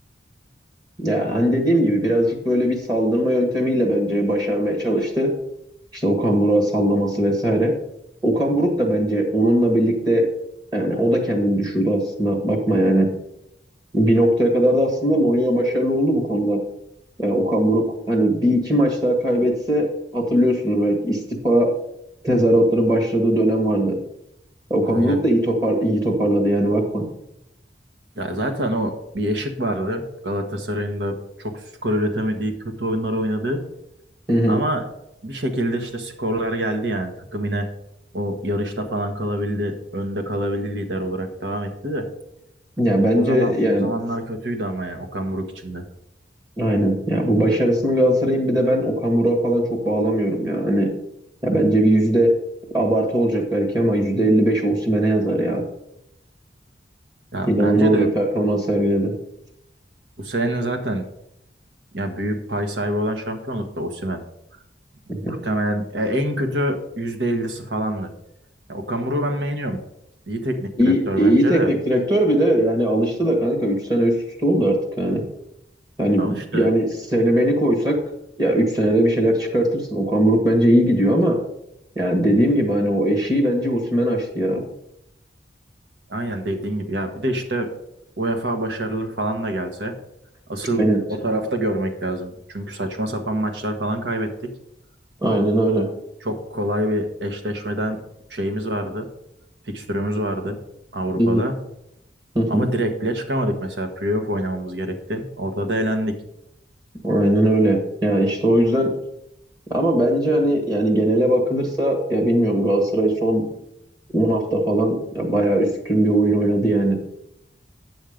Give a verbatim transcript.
Ya hani dediğim gibi birazcık böyle bir saldırma yöntemiyle bence başarmaya çalıştı. İşte Okan Buruk'a sallaması vesaire. Okan Buruk da bence onunla birlikte yani o da kendini düşürdü aslında. Bakma yani. Bir noktaya kadar da aslında Mourinho başarılı oldu bu konuda. Yani Okan Buruk hani bir iki maç daha kaybetse hatırlıyorsunuz belki istifa tezahüratları başladığı dönem vardı. Okan Buruk da Aynen. iyi topar iyi toparladı yani bakma. Ya zaten o bir eşik vardı. Galatasaray'ın da çok skor üretemediği, kötü oyunlar oynadı. Hı hı. Ama bir şekilde işte skorlar geldi yani. Takım yine o yarışta falan kalabildi, önde kalabildi, lider olarak devam etti de. Ya O bence zaman o yani zamanlar kötüydü ama yani Okan Buruk için de. aynen. Ya bu başarısını Galatasaray'ın bir de ben Okan Buruk'a falan çok bağlamıyorum ya. Hani ya bence bir yüzde abartı olacak belki ama yüzde elli beş Osimhen'e yazar ya. Ya bence İnanılmaz bir de performans sergiledi. bu senenin zaten ya büyük pay sahibi olan şampiyonluk da Osimhen. Muhtemelen ya en kötü yüzde ellisi falandı. Ya Okan Buruk'u ben beğeniyorum. İyi teknik İyi, direktör iyi bence teknik de. direktör bir de yani alıştı da kanka üç sene üst üste oldu artık yani. Hani Alıştı. yani Serüven'i koysak ya üç senede bir şeyler çıkartırsın. Okan Buruk bence iyi gidiyor ama yani dediğim gibi hani o eşiği bence Osimhen açtı ya. Aynen dediğin gibi ya. Bir de işte UEFA başarılı falan da gelse asıl Aynen. o tarafta görmek lazım. Çünkü saçma sapan maçlar falan kaybettik. Aynen O öyle. çok kolay bir eşleşmeden şeyimiz vardı. Fikstürümüz vardı Hı hı. Avrupa'da. Hı hı. Ama direkt bile çıkamadık mesela. Playoff oynamamız gerekti. Orada da elendik. Aynen öyle. Yani işte o yüzden ama bence hani yani genele bakılırsa ya bilmiyorum Galatasaray son on hafta falan ya bayağı üstün bir oyun oynadı yani.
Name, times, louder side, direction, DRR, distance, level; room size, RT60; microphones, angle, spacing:
voice 1, 1.0-5.3 5.9-7.8 8.2-10.3 10.7-13.1 13.9-16.6 17.2-19.9 20.1-21.7 22.2-24.0 24.7-27.1 34.3-34.6 42.8-43.9 46.6-50.9 51.4-52.3 52.7-55.6 57.5-59.1 65.2-65.3 70.8-75.3 76.0-78.0 78.4-81.4 82.0-84.6 90.8-91.0 95.2-95.9 101.2-101.4 102.4-102.7 107.0-108.9 109.7-113.5 114.1-117.0, right 1 dB, 20° right, 1 dB, 1.6 m, -19 dB
voice 2, 24.8-25.2 28.2-33.6 34.5-34.8 35.2-37.7 38.1-42.1 43.1-45.9 57.3-58.1 60.2-61.0 61.9-64.2 65.1-68.1 68.7-69.8 70.3-71.7 76.2-76.7 86.1-87.7 88.2-89.9 90.5-94.5 96.2-98.0 98.3-99.1 99.7-100.6 100.9-101.6 102.5-106.1, right 1 dB, 75° right, 6 dB, 1.3 m, -26 dB
9.1 x 6.4 x 5.1 m, 0.80 s
head